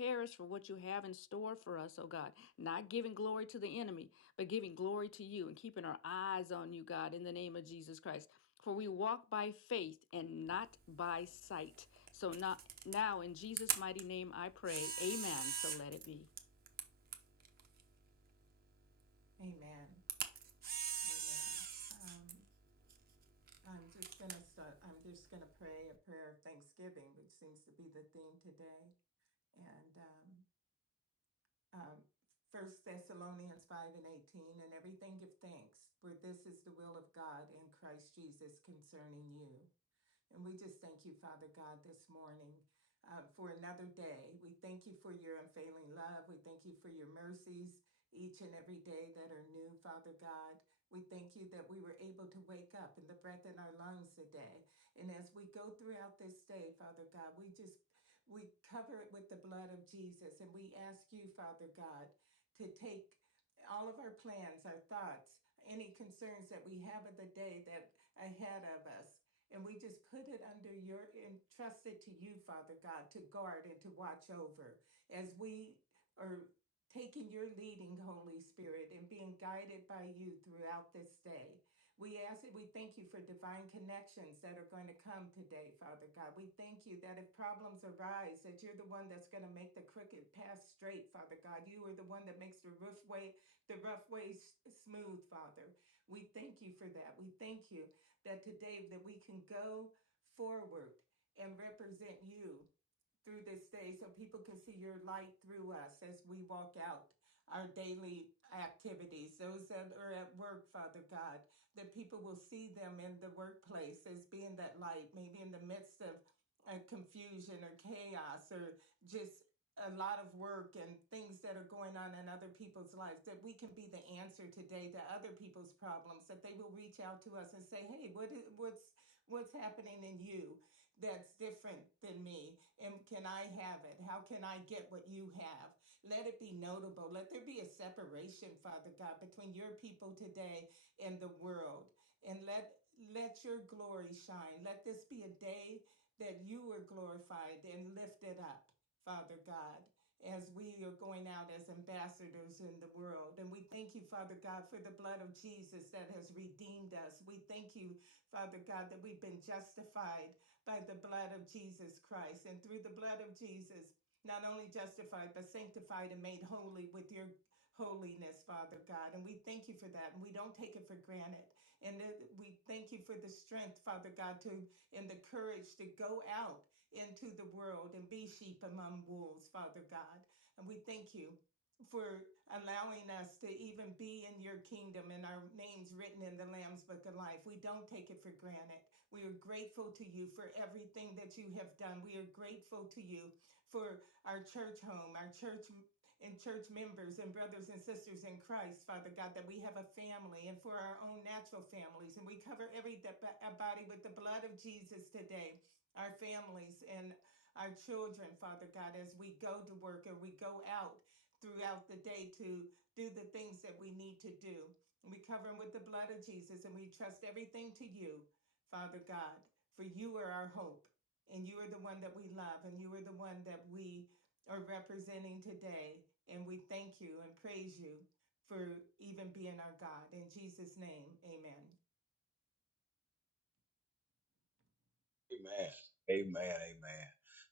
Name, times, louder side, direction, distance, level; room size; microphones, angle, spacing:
voice 1, 0.0-8.3 8.6-12.6 12.8-16.3, left 7 dB, 75° left, 0.4 m, -42 dB
Camera, 10.5-25.9, right 8 dB, 50° right, 0.8 m, -46 dB
voice 2, 19.4-20.0 21.0-22.5 23.6-28.9 29.6-30.4 31.7-32.0 32.5-35.7 36.0-39.7 40.3-42.6 43.0-47.7 48.1-50.6 50.9-57.7 58.1-62.1 62.5-63.0 63.6-69.1 69.5-75.8 76.2-76.5 76.9-99.9 100.4-100.9 101.4-102.7 103.2-116.2 116.6-119.4 119.8-148.6 149.1-149.8 150.2-163.9 164.2-176.6 176.9-181.4 181.8-212.7 213.0-214.7 215.0-218.2 218.7-219.4 219.8-220.8 221.3-224.0 224.5-228.1 228.5-231.8, right 2 dB, 90° right, 1.4 m, -50 dB
voice 3, 235.3-237.5, right 1 dB, 10° right, 0.6 m, -43 dB
5.8 x 5.4 x 3.0 m
head